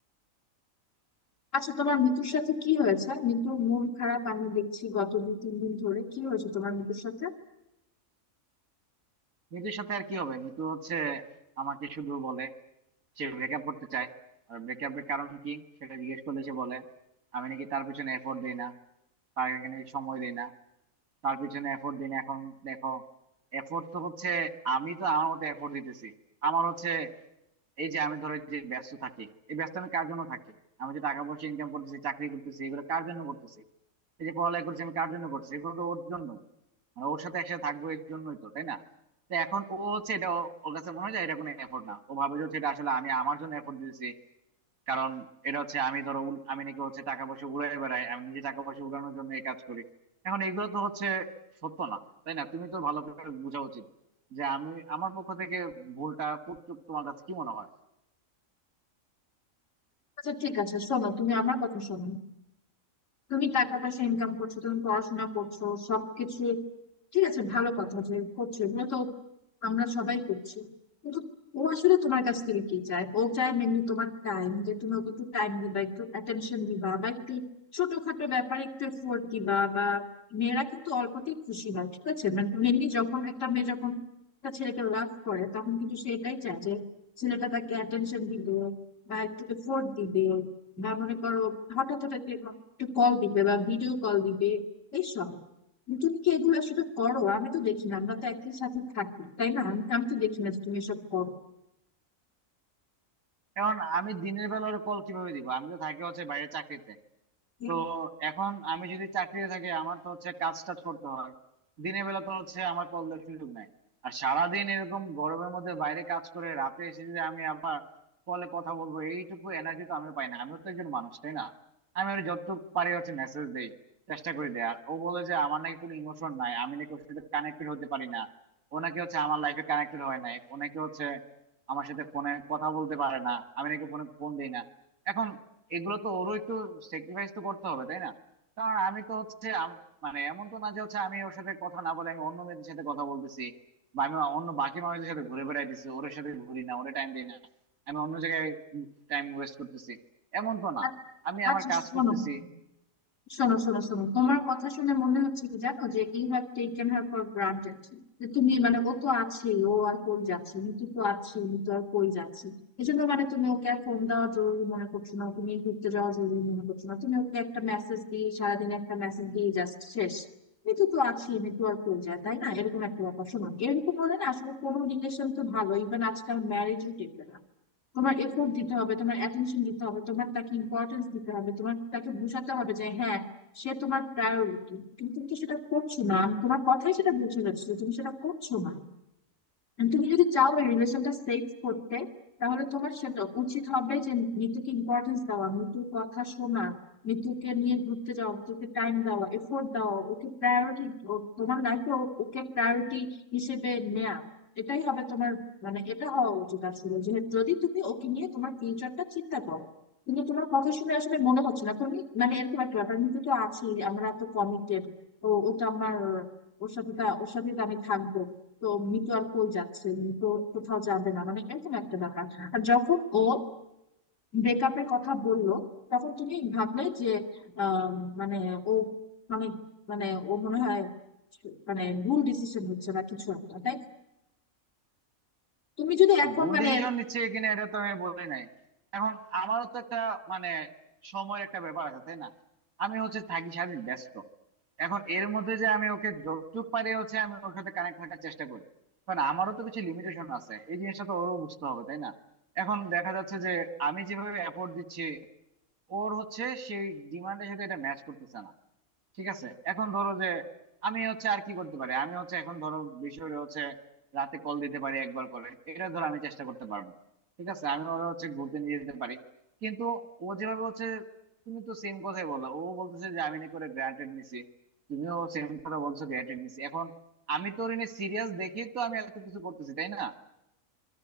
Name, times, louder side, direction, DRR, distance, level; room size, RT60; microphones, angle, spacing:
voice 1, 1.5-7.3 60.2-62.2 63.3-66.6 67.1-69.1 69.6-70.7 71.0-71.2 71.5-77.4 77.7-80.0 80.3-84.0 84.4-86.8 87.2-88.7 89.1-90.4 90.8-92.5 92.8-94.6 94.9-95.4 95.9-101.4 107.6-107.7 150.8-150.9 151.4-152.2 153.3-162.5 162.8-170.2 170.6-177.3 177.9-183.2 183.6-188.9 189.8-192.1 192.4-196.7 197.0-204.3 204.6-209.7 210.1-214.9 215.2-216.3 216.6-218.3 218.6-223.4 224.3-225.6 225.9-227.2 227.6-228.9 229.3-229.6 229.9-230.9 231.4-233.8 235.8-236.8, left 6 dB, 65° left, 3 dB, 3.1 m, -29 dB
voice 2, 9.5-11.2 11.6-12.5 13.2-14.1 14.5-16.8 17.3-18.7 19.4-20.5 21.2-23.0 23.5-26.1 26.4-27.1 27.8-30.4 30.8-33.6 34.2-36.4 37.0-38.8 39.3-44.1 44.9-49.8 50.2-51.3 51.6-53.8 54.3-57.7 103.6-107.0 107.7-111.3 111.8-113.7 114.0-117.8 118.3-121.5 122.0-123.7 124.1-128.3 128.7-131.2 131.7-134.6 135.1-135.4 135.7-138.1 138.6-143.5 143.9-147.4 147.9-150.0 150.3-150.9 151.3-152.4 236.2-238.5 238.9-240.7 241.0-242.3 242.8-244.2 244.8-248.6 249.1-252.1 252.6-255.2 255.9-258.5 259.2-260.4 260.8-263.8 264.1-266.9 267.4-269.2 269.6-271.0 271.5-274.4 274.9-276.9 277.3-280.1, right 5 dB, 90° right, 13 dB, 2.2 m, -33 dB
27.0 x 22.5 x 9.5 m, 0.88 s
omnidirectional pair, 1.4 m